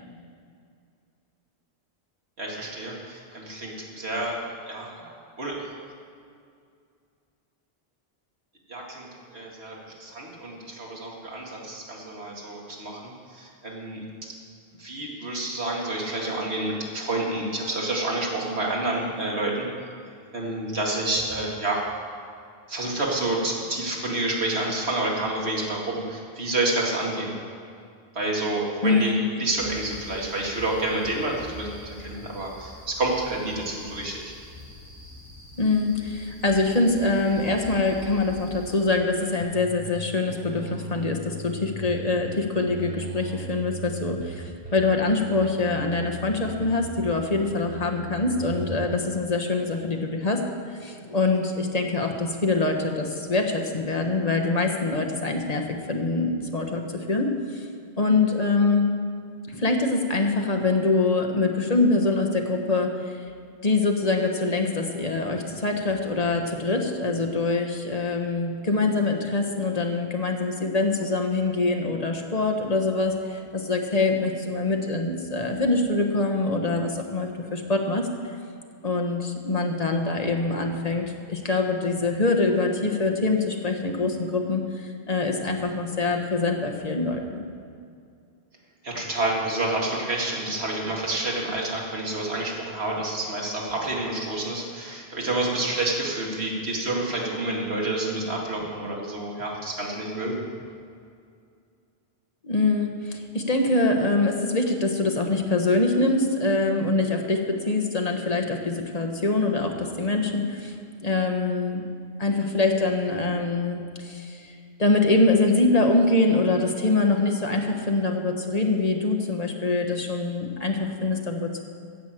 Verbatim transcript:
Ja, ich verstehe. Ähm, klingt sehr, ja, un ja, klingt, äh, sehr interessant und ich glaube, es ist auch 'n guter Ansatz, das Ganze mal so zu machen. Ähm, wie würdest du sagen, soll ich vielleicht auch angehen mit Freunden? Ich habe es öfter schon angesprochen bei anderen, äh, Leuten, ähm, dass ich, äh, ja, versucht habe, so t tiefgründige Gespräche anzufangen, aber dann kam so wenig bei rum. Wie soll ich das Ganze angehen? Bei so Freunden, die Mhm. nicht so eng sind vielleicht, weil ich würde auch gerne mit denen mal sich drüber unterhalten, aber es kommt halt nie dazu so richtig. Mhm. Also, ich finde es, ähm erst kann man das auch dazu sagen, dass es ein sehr, sehr, sehr schönes Bedürfnis von dir ist, dass du tiefgrä äh, tiefgründige Gespräche führen willst, weil's du weil du halt Ansprüche an deine Freundschaften hast, die du auf jeden Fall auch haben kannst und, äh, das ist 'ne sehr schöne Sache, die du dir hast. Und ich denke auch, dass viele Leute das wertschätzen werden, weil die meisten Leute es eigentlich nervig finden, Smalltalk zu führen. Und, ähm, vielleicht ist es einfacher, wenn du mit bestimmten Personen aus der Gruppe die sozusagen dazu lenkst, dass ihr euch zu zweit trefft oder zu dritt, also durch, ähm, gemeinsame Interessen und dann 'n gemeinsames Event zusammen hingehen oder Sport oder so was, dass du sagst: „Hey, möchtest du mal mit ins, äh, Fitnessstudio kommen?“ oder was auch immer du für Sport machst und man dann da eben anfängt. Ich glaube, diese Hürde, über tiefe Themen zu sprechen in großen Gruppen, äh, ist einfach noch sehr präsent bei vielen Leuten. Ja, total. Also, da hast du recht und das habe ich immer festgestellt im Alltag, wenn ich so was angesprochen habe, dass es meist auf Ablehnung gestoßen ist. Da habe ich aber so 'n bisschen schlecht gefühlt. Wie gehst du damit vielleicht um, wenn Leute das so 'n bisschen abblocken oder so, ja, das Ganze nicht mögen? Hm, ich denke, ähm, es ist wichtig, dass du das auch nicht persönlich nimmst, ähm, und nicht auf dich beziehst, sondern vielleicht auf die Situation oder auch, dass die Menschen, ähm, einfach vielleicht dann, ähm, damit eben sensibler umgehen oder das Thema noch nicht so einfach finden, darüber zu reden, wie du zum Beispiel das schon einfach findest, darüber zu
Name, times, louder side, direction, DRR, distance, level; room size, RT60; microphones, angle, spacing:
voice 1, 2.4-5.7 8.7-14.0 14.8-19.7 20.3-21.8 22.7-27.3 28.1-34.3 88.8-100.4, right 2 dB, 80° right, -2 dB, 2.4 m, -29 dB
voice 2, 28.8-29.2 35.6-57.7 58.0-58.9 59.5-63.2 63.6-78.1 78.8-87.4 102.4-110.7 111.0-111.8 112.2-114.5 114.8-121.6, left 3 dB, 40° left, 3 dB, 1.3 m, -24 dB
sound 1, 29.5-38.9, left 1 dB, 20° right, 2.7 m, -45 dB
sound 2, 39.4-40.0 40.3-42.3 42.7-44.8 45.1-47.1 47.5-49.0, right 5 dB, 65° right, 1.3 m, -38 dB
16.0 x 6.2 x 7.6 m, 2.3 s
omnidirectional pair, 1.1 m